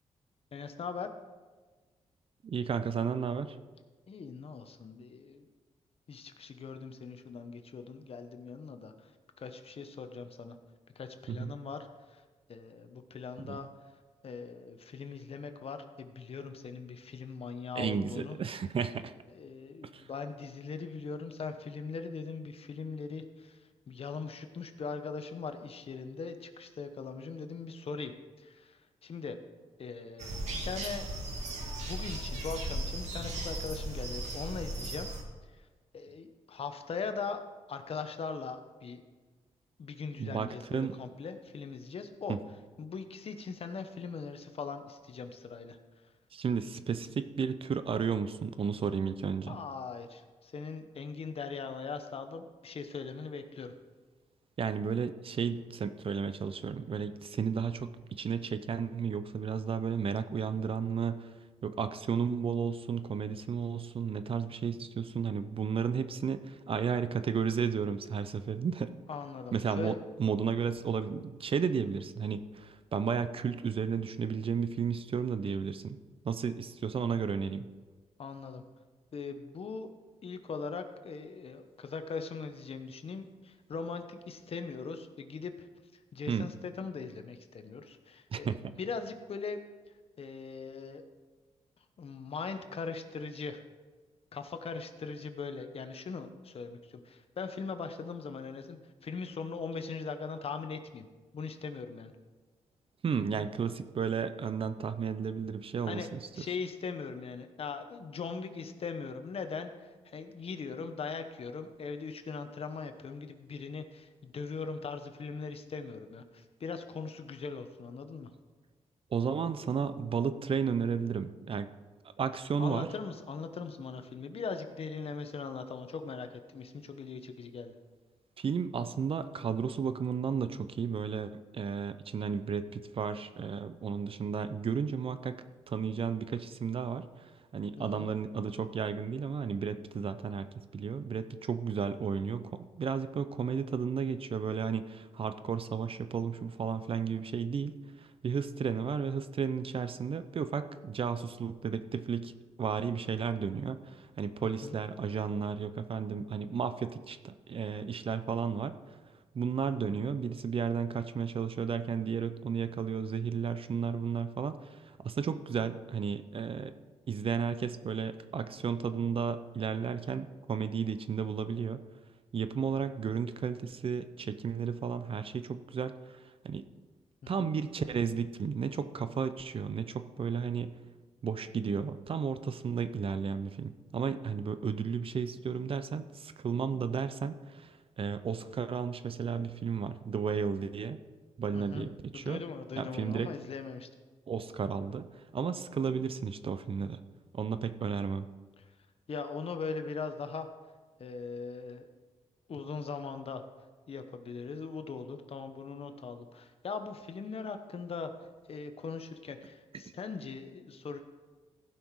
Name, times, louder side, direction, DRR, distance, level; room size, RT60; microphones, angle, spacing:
voice 1, 0.5-1.1 4.1-5.4 6.1-9.1 9.4-10.5 11.0-12.2 12.5-13.7 14.2-18.4 19.3-23.6 23.9-28.1 28.4-29.4 29.8-31.1 31.7-35.1 35.9-37.4 37.7-39.0 39.8-42.3 42.8-45.8 49.5-53.7 69.1-70.0 78.2-78.6 79.1-79.9 80.2-85.7 86.1-89.6 90.2-91.0 92.0-93.6 94.3-101.0 101.3-102.1 105.9-106.1 106.3-118.3 122.6-127.7 137.8-138.1 154.6-154.8 177.2-177.5 191.5-191.9 192.1-193.9 199.1-200.5 201.0-201.9 202.5-203.4 203.9-208.1 208.5-211.0, left 5 dB, 55° left, 8 dB, 1.0 m, -40 dB
voice 2, 2.4-3.6 11.3-11.5 13.4-13.6 17.8-19.1 19.9-20.1 40.2-41.0 42.3-42.4 46.3-49.6 54.6-61.3 61.6-68.9 69.5-76.0 76.2-77.7 86.3-86.5 88.3-88.6 103.0-106.5 119.1-121.7 122.2-122.9 128.4-147.7 148.0-152.3 152.6-158.7 159.3-166.7 167.1-171.8 172.3-176.7 177.3-180.8 181.2-191.0 191.4-192.4 192.8-193.3 194.3-197.0 197.3-198.3, right 6 dB, 50° right, 12 dB, 0.6 m, -33 dB
sound 1, 30.2-35.2, right 1 dB, 70° right, 2.0 m, -37 dB
15.0 x 5.8 x 4.7 m, 1.3 s
cardioid pair, 100°, 12 cm